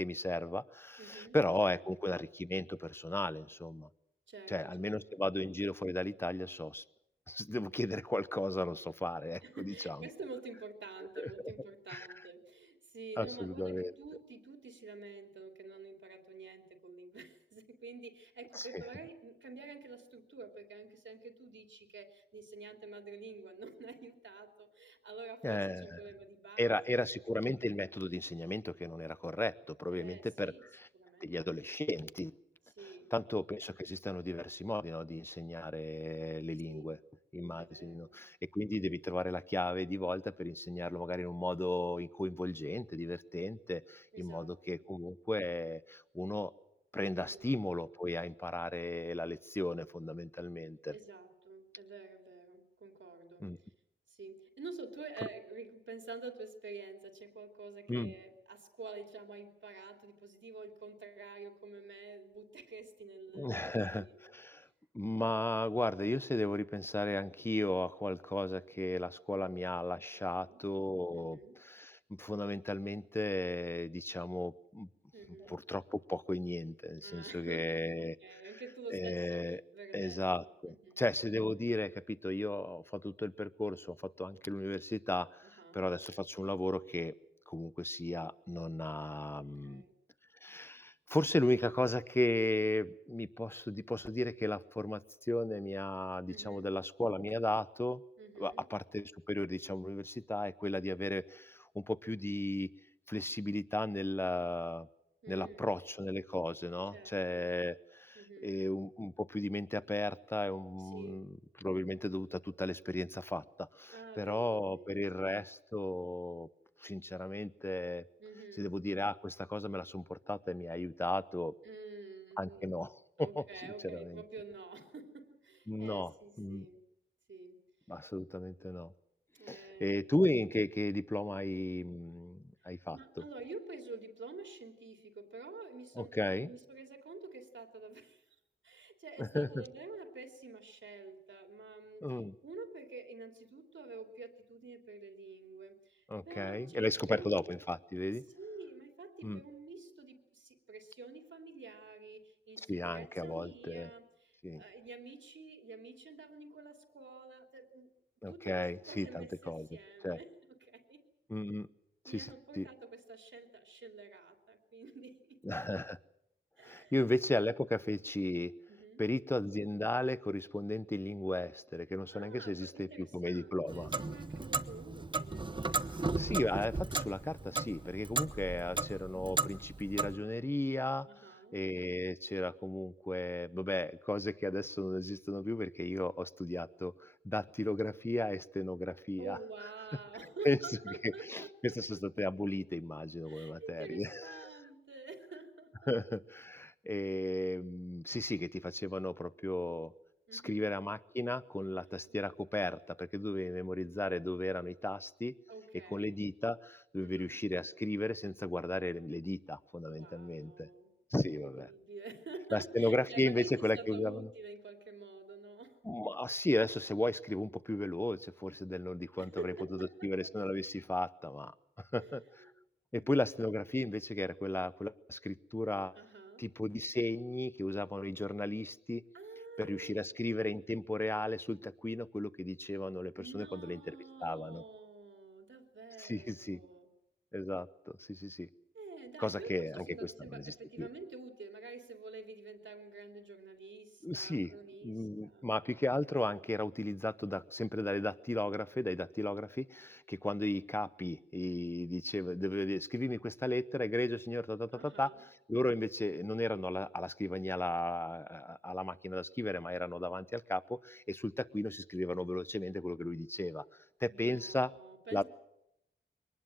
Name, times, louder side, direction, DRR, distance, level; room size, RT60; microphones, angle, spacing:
voice 1, 0.0-3.9 4.5-6.8 7.3-10.0 11.2-11.3 11.9-12.1 13.2-13.9 18.5-18.8 25.4-26.0 26.6-30.9 31.2-32.3 32.8-37.0 37.3-46.5 46.9-50.9 53.4-53.6 57.9-58.1 63.3-64.1 64.3-64.7 64.9-74.9 75.4-78.4 78.9-79.6 79.9-87.1 87.5-89.8 90.4-98.0 98.4-102.7 103.1-104.9 105.3-116.5 116.8-118.1 118.6-121.5 122.4-122.9 123.2-124.2 125.7-126.1 126.4-126.7 127.9-128.9 129.4-133.0 136.0-136.5 139.2-139.6 142.0-142.3 146.1-148.2 149.2-149.4 152.6-153.9 154.4-154.6 158.2-159.7 160.0-160.2 161.3-161.7 162.0-162.3 162.6-162.7 165.4-166.0 166.6-168.5 169.0-173.9 176.2-181.1 181.5-189.4 190.4-190.8 191.0-194.7 195.9-199.9 200.3-205.3 205.9-210.7 211.1-211.7 212.5-214.3 215.8-221.5 221.8-222.5 222.9-225.9 226.4-229.0 229.6-234.6 236.0-236.6 237.3-237.7 238.0-238.5 239.2-240.9 244.0-244.5 244.8-255.1 255.5-263.6 264.0-264.7 265.1-265.2, left 1 dB, 10° left, 16 dB, 0.8 m, -35 dB
voice 2, 1.0-1.4 1.7-1.8 4.3-5.0 9.4-27.1 29.9-30.7 30.9-31.4 32.7-33.1 36.7-37.0 37.6-38.2 44.1-44.8 47.2-47.5 50.9-53.5 54.1-63.6 64.1-64.2 64.5-64.6 69.3-69.5 70.1-70.6 71.1-71.6 75.1-75.6 77.0-80.2 80.7-81.0 85.4-85.8 89.4-89.9 96.3-96.7 98.2-98.6 105.2-105.8 106.9-107.5 108.1-108.5 110.8-111.2 113.9-115.4 118.2-118.7 121.6-122.8 123.2-126.8 127.3-127.6 129.4-130.0 132.9-138.2 138.6-147.4 148.4-157.9 158.3-160.3 160.6-161.1 162.1-165.4 166.6-166.9 168.7-169.0 172.1-175.7 178.5-178.8 181.0-181.6 189.2-191.8 193.3-195.7 200.3-200.7 202.0-202.2 205.5-206.3 207.0-207.4 209.8-215.8 219.2-220.3 222.0-222.5 222.9-223.1 225.9-226.5 229.1-230.1 233.2-236.9 238.7-245.5 254.7-255.2 264.1-265.2, right 4 dB, 75° right, 5 dB, 3.0 m, -49 dB
Clock, 173.7-180.1, right 3 dB, 25° right, 0.8 m, -36 dB
23.0 x 19.5 x 7.8 m, 0.80 s
wide cardioid pair, 95°, 20 cm